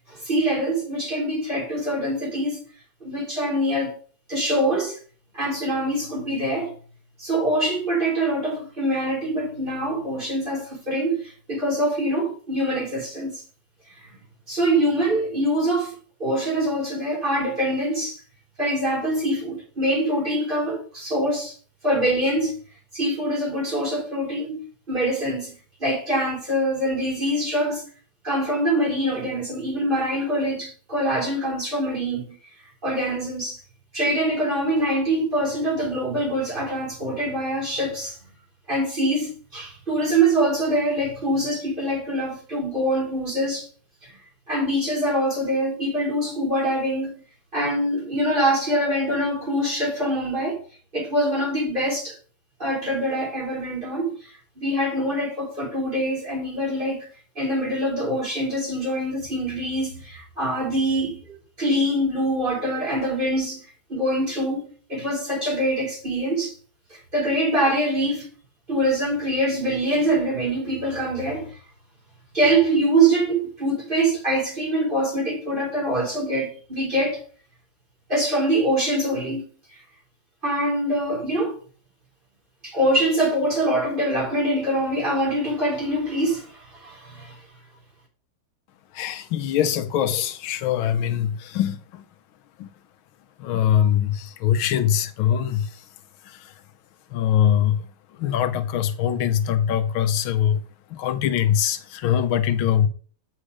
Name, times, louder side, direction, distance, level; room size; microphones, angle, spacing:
voice 1, 0.1-2.6 3.0-4.0 4.3-5.0 5.3-6.7 7.2-13.4 14.5-15.9 16.2-18.2 18.6-21.5 21.8-22.6 22.9-24.6 24.9-25.5 25.8-27.8 28.2-32.4 32.8-33.6 33.9-38.2 38.7-43.7 44.0-44.2 44.5-47.2 47.5-50.6 50.9-52.1 52.6-57.1 57.4-61.2 61.6-63.6 63.9-66.5 66.9-68.3 68.7-71.5 72.3-77.2 78.1-79.4 80.4-81.6 82.6-87.4, right 1 dB, 20° right, 4.2 m, -24 dB
voice 2, 89.0-92.0 92.6-92.7 93.4-95.7 97.1-97.8 98.2-100.6 100.9-102.9, left 10 dB, 75° left, 1.6 m, -22 dB
7.6 x 5.7 x 5.0 m
omnidirectional pair, 2.4 m